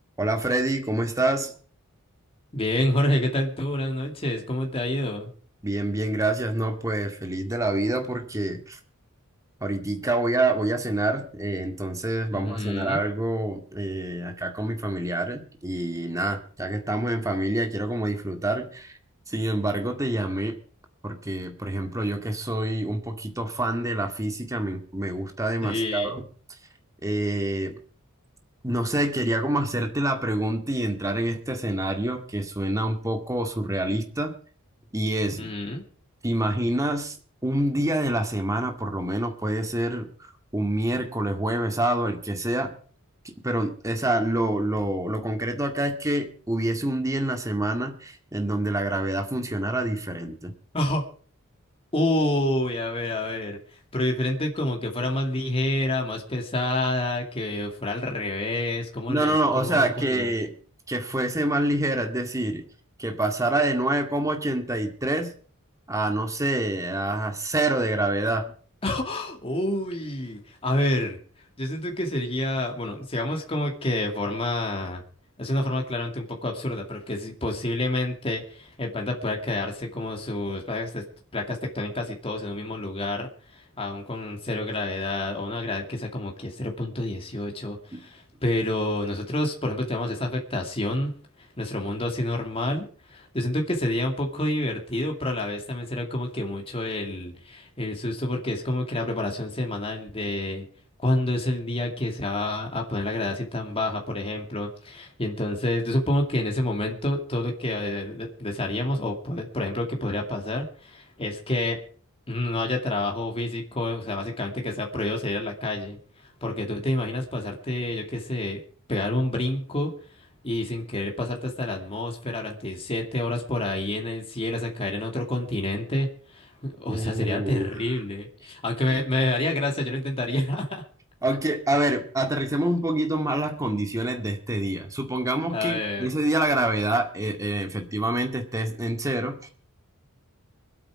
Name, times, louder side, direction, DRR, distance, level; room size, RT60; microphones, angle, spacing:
voice 1, 0.2-1.5 5.6-8.8 9.6-18.9 19.3-20.6 21.0-26.2 27.0-27.8 28.6-34.3 34.9-35.5 36.2-37.1 37.4-40.1 40.5-42.7 43.4-50.5 59.1-60.5 60.9-62.6 63.0-65.3 65.9-68.5 87.9-88.0 126.9-127.7 131.2-139.5, right 1 dB, 15° right, 5 dB, 2.0 m, -26 dB
voice 2, 2.5-5.3 12.3-13.0 25.6-26.2 35.4-35.8 50.7-51.0 51.9-60.3 68.8-71.2 71.6-75.0 75.4-81.0 81.3-91.1 91.4-100.7 101.0-111.8 112.3-118.6 118.9-119.9 120.4-130.8 135.5-136.1, left 1 dB, 25° left, 2 dB, 2.4 m, -28 dB
24.5 x 8.7 x 4.8 m, 0.43 s
head